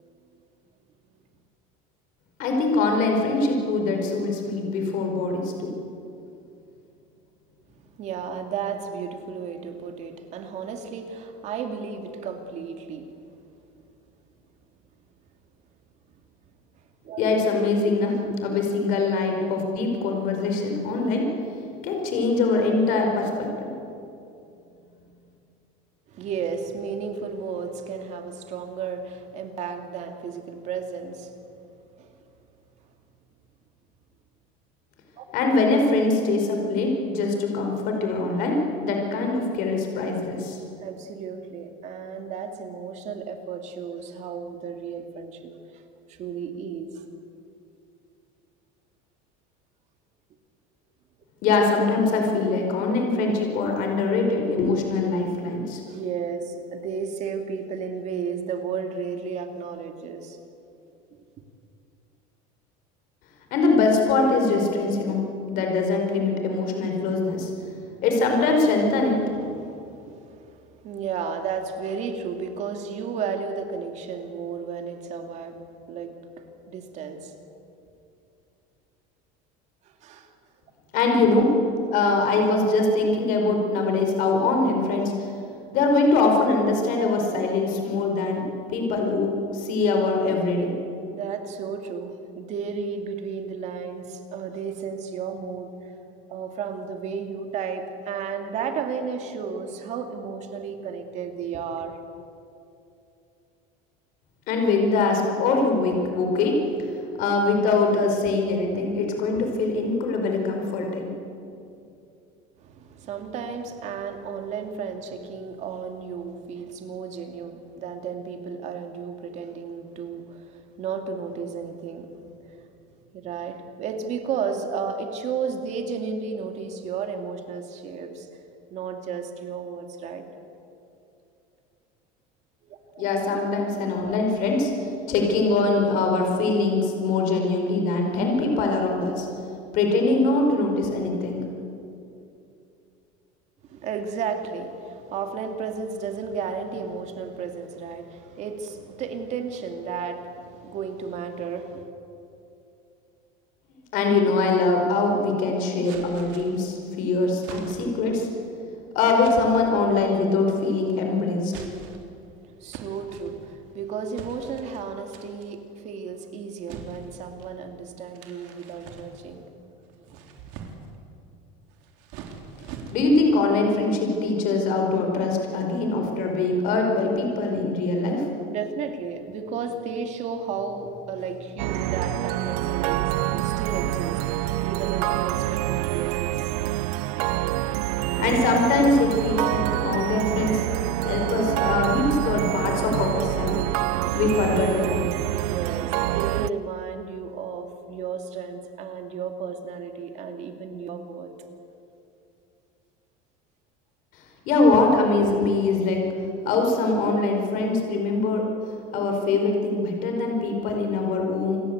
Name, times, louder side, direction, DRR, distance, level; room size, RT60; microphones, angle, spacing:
voice 1, 2.4-5.7 17.2-21.3 21.8-23.7 35.3-40.6 51.4-55.8 63.5-65.2 65.5-67.5 68.0-69.2 80.9-81.5 81.9-85.3 85.7-90.7 104.5-106.6 107.2-111.1 133.0-134.7 135.1-139.3 139.7-141.4 153.9-158.3 158.9-161.5 172.9-178.3 188.1-190.6 191.0-193.6 194.1-195.0 204.4-206.0 206.4-208.5 208.9-211.6, left 3 dB, 50° left, 3 dB, 5.1 m, -23 dB
voice 2, 7.9-13.2 17.0-17.2 18.1-18.4 26.1-31.3 32.0-32.1 35.2-35.3 40.8-45.5 46.1-47.0 55.9-60.4 61.1-61.2 69.6-77.3 79.8-80.3 91.1-95.9 96.3-102.0 112.6-122.6 123.1-128.3 128.7-130.3 132.7-133.1 143.6-151.8 162.5-169.5 172.6-172.7 178.5-186.5 195.4-201.3, right 6 dB, 40° right, 6 dB, 2.6 m, -33 dB
sound 1, 155.8-156.7 157.4-158.1 159.2-159.7 160.7-161.1 161.5-162.2 162.7-163.7 164.2-164.8 165.1-165.6 166.7-167.5 168.1-169.4 169.9-171.0 171.7-173.3, right 6 dB, 70° right, 3.7 m, -43 dB
sound 2, 181.6-196.5, right 16 dB, 85° right, 0.7 m, -26 dB
28.5 x 22.0 x 8.2 m, 2.6 s
cardioid pair, 165°, 18 cm